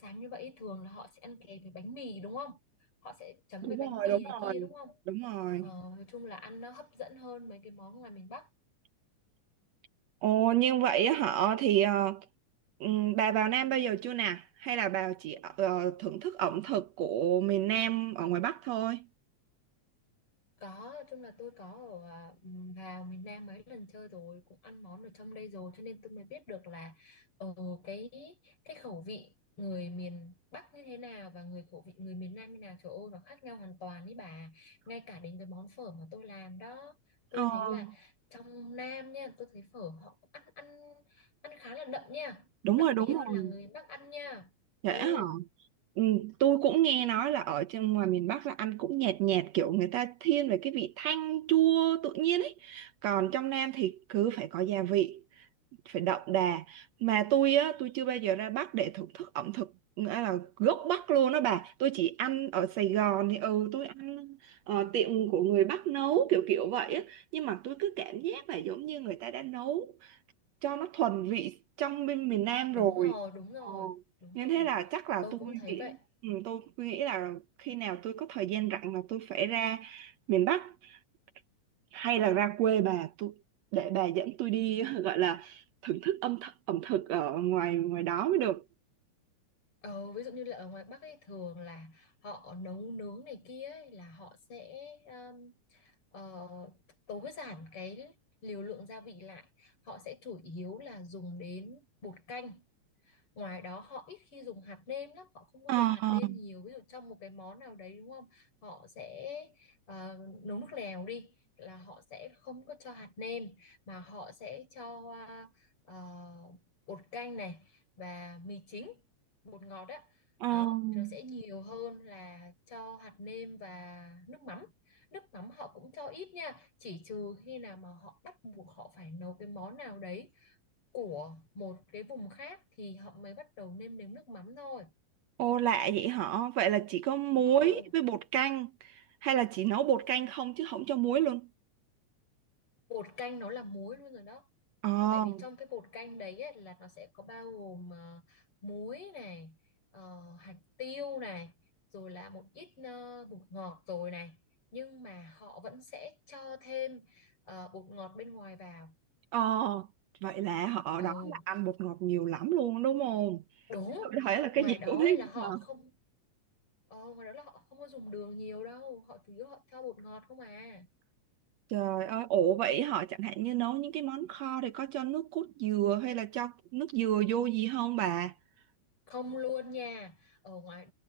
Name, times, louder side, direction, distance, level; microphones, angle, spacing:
voice 1, 0.0-2.6 3.0-5.0 5.6-8.5 20.6-36.9 37.3-42.5 42.8-44.5 44.9-45.4 72.7-73.9 74.2-74.7 75.2-76.0 89.8-96.8 97.1-98.2 98.4-102.7 103.1-116.6 116.9-119.0 119.4-120.1 120.5-130.5 130.9-134.9 137.5-137.9 142.9-144.5 145.1-149.6 149.9-151.5 151.9-154.4 154.7-158.9 161.0-161.4 163.7-165.9 166.9-170.9 179.1-180.9, left 4 dB, 45° left, 5.8 m, -44 dB
voice 2, 3.6-4.7 5.1-5.7 10.2-12.3 12.8-19.1 37.4-37.9 42.6-43.5 44.8-45.4 46.0-55.5 55.9-59.7 60.0-70.2 70.6-73.1 73.6-74.0 74.4-76.0 76.2-81.0 81.9-83.3 83.7-88.6 105.7-106.4 120.4-121.2 135.4-141.5 144.8-145.4 159.3-159.9 160.2-163.4 164.1-165.6 171.7-178.3, right 12 dB, 70° right, 1.9 m, -30 dB
omnidirectional pair, 3.4 m